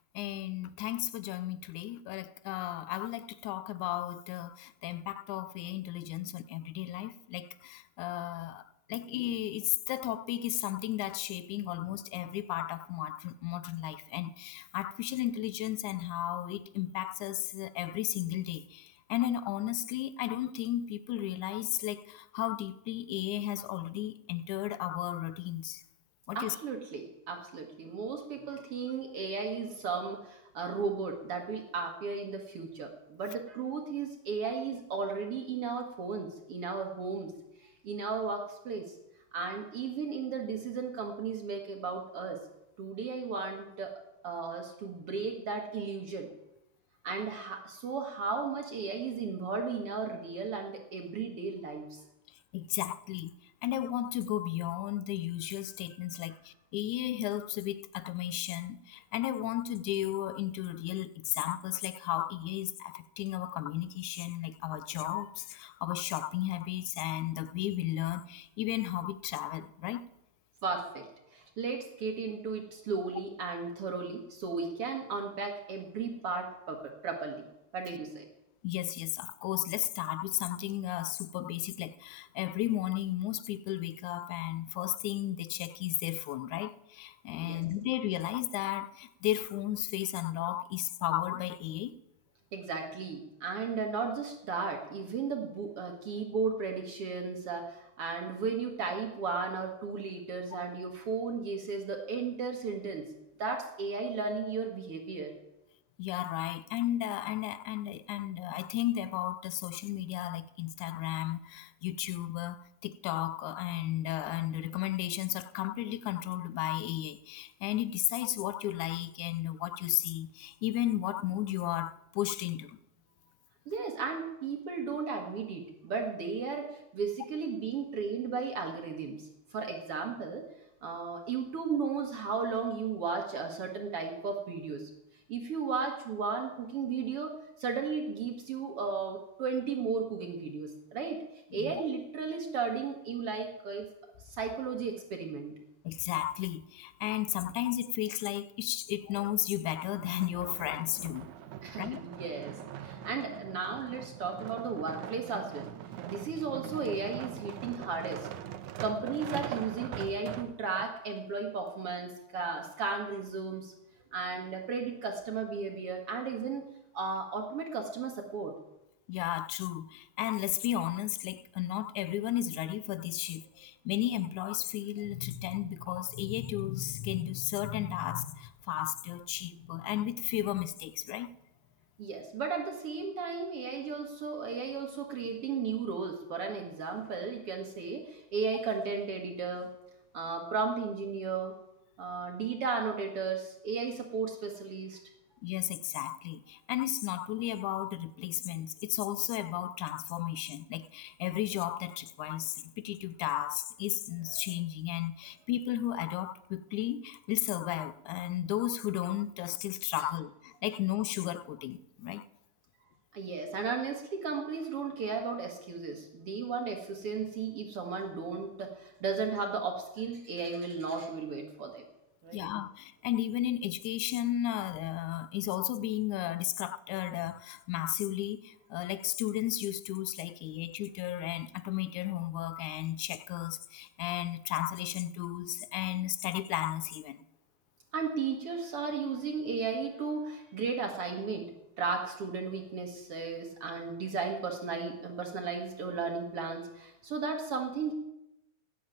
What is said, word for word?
and thanks for joining me today. Uh, Like, uh, I would like to talk about uh, the impact of A I intelligence on everyday life. Like, uh, like i- it's the topic is something that's shaping almost every part of modern, modern life, and artificial intelligence and how it impacts us uh, every single day. And then honestly, I don't think people realize like how deeply A I has already entered our routines. What do you say? Absolutely, absolutely. Most people think A I is some uh, robot that will appear in the future. But the truth is, A I is already in our phones, in our homes, in our workplace, and even in the decision companies make about us. Today, I want uh, us to break that illusion and ha- so how much A I is involved in our real and everyday lives. Exactly. And I want to go beyond the usual statements like A I helps with automation. And I want to dive into real examples like how A I is affecting our communication, like our jobs, our shopping habits, and the way we learn, even how we travel, right? Perfect. Let's get into it slowly and thoroughly so we can unpack every part proper- properly. What did you say? Yes, yes, of course. Let's start with something uh, super basic. Like every morning, most people wake up and first thing they check is their phone, right? And Yes, they realize that their phone's face unlock is powered by A I. exactly. And uh, not just that, even the bo- uh, keyboard predictions, uh, and when you type one or two letters and your phone guesses the entire sentence, that's A I learning your behavior. Yeah, right. And uh, and uh, and uh, and uh, I think about the social media like Instagram, YouTube, uh, TikTok, uh, and uh, and the recommendations are completely controlled by A I, and it decides what you like and what you see, even what mood you are pushed into. Yes, and people don't admit it, but they are basically being trained by algorithms. For example, uh, YouTube knows how long you watch a certain type of videos. If you watch one cooking video, suddenly it gives you uh, twenty more cooking videos, right? A I literally studying you like a psychology experiment. Exactly. And sometimes it feels like it, it knows you better than your friends do, right? Yes. And now let's talk about the workplace as well. This is also A I is hitting hardest. Companies are using A I to track employee performance, ca- scan resumes, and predict customer behavior, and even uh, automate customer support. Yeah, true. And let's be honest, like uh, not everyone is ready for this shift. Many employees feel threatened because A I tools can do certain tasks faster, cheaper, and with fewer mistakes, right? Yes, but at the same time, A I is also A I also creating new roles. For an example, you can say A I content editor, uh, prompt engineer, uh, data annotators, A I support specialist. Yes, exactly. And it's not only about replacements, it's also about transformation. Like every job that requires repetitive tasks is changing, and people who adopt quickly will survive, and those who don't uh, still struggle. Like no sugarcoating, right? Yes, and honestly, companies don't care about excuses. They want efficiency. If someone don't doesn't have the upskill, A I will not will wait for them. Right? Yeah, and even in education uh, uh, is also being uh, disrupted uh, massively. Uh, like students use tools like A I tutor and automated homework and checkers and translation tools and study planners even. And teachers are using A I to grade assignment, track student weaknesses, and design personal, personalized learning plans. So that's something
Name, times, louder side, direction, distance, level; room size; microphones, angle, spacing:
voice 1, 0.2-8.6 8.9-25.8 26.3-26.6 52.5-53.3 53.6-70.0 78.6-92.0 106.0-122.8 141.5-141.7 145.8-151.3 151.8-152.0 169.1-181.3 195.4-212.3 222.3-237.2, left 14 dB, 85° left, 2.1 m, -34 dB
voice 2, 26.4-37.3 37.6-39.0 39.3-42.4 42.8-43.9 44.2-46.3 47.0-52.0 70.6-71.1 71.3-77.4 77.7-78.2 87.4-87.6 92.5-103.1 103.4-105.3 123.7-129.3 129.5-130.4 130.8-134.9 135.3-137.3 137.6-141.2 141.5-143.9 144.2-145.5 151.6-155.7 156.1-158.3 158.8-163.7 164.1-166.6 166.9-168.6 182.0-189.7 190.1-191.5 192.0-195.0 204.3-204.4 213.1-221.9 222.2-222.5 237.9-241.5 241.8-247.9, right 5 dB, 55° right, 2.1 m, -35 dB
sound 1, 149.9-160.9 161.5-161.6, right 11 dB, 80° right, 2.3 m, -42 dB
12.5 x 9.5 x 8.9 m
omnidirectional pair, 3.5 m